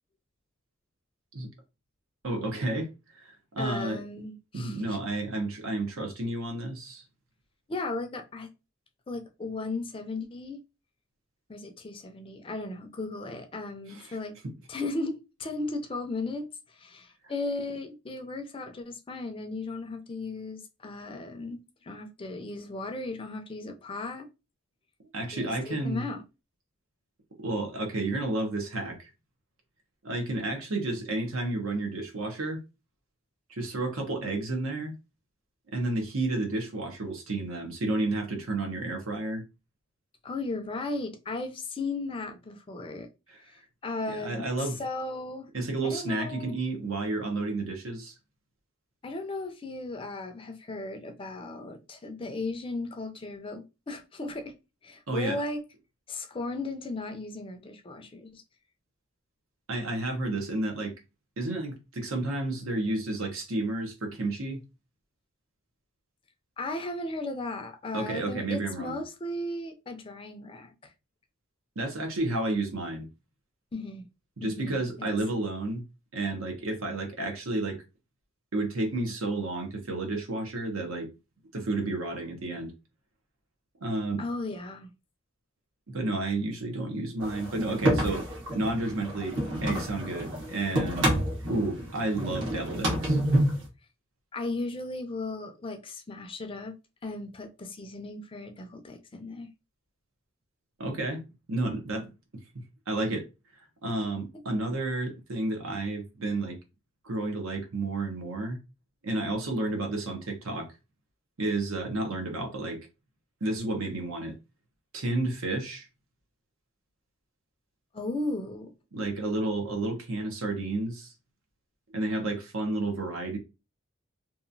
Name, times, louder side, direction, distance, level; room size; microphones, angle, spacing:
voice 1, 2.2-2.9 3.1-4.0 4.5-7.0 13.9-14.1 14.4-14.5 25.1-26.1 27.4-29.1 30.0-32.6 33.5-34.9 35.7-39.4 43.3-43.4 44.1-44.8 45.5-48.1 55.1-55.4 59.7-60.9 61.4-64.6 67.9-69.0 71.8-73.1 74.4-75.8 76.1-77.8 78.5-81.1 81.5-82.7 83.8-84.2 85.9-88.2 88.5-91.1 91.5-93.2 100.8-101.2 101.5-102.1 102.9-103.2 103.8-106.6 107.0-108.6 109.0-110.7 111.4-112.8 113.4-114.3 114.9-115.9 118.9-121.1 121.9-123.4, right 2 dB, 85° right, 0.8 m, -31 dB
voice 2, 3.6-5.0 7.7-8.5 9.1-10.6 11.5-14.3 14.7-24.3 25.3-26.2 40.2-43.1 43.4-45.5 45.8-46.6 49.0-54.5 54.8-55.6 56.1-58.4 66.6-70.9 73.7-74.0 74.4-75.1 84.2-84.9 94.3-96.8 97.0-99.5 117.9-118.7, left 2 dB, 25° left, 0.4 m, -36 dB
sound 1, 87.2-93.7, right 1 dB, 60° right, 1.0 m, -28 dB
2.9 x 2.4 x 2.5 m
head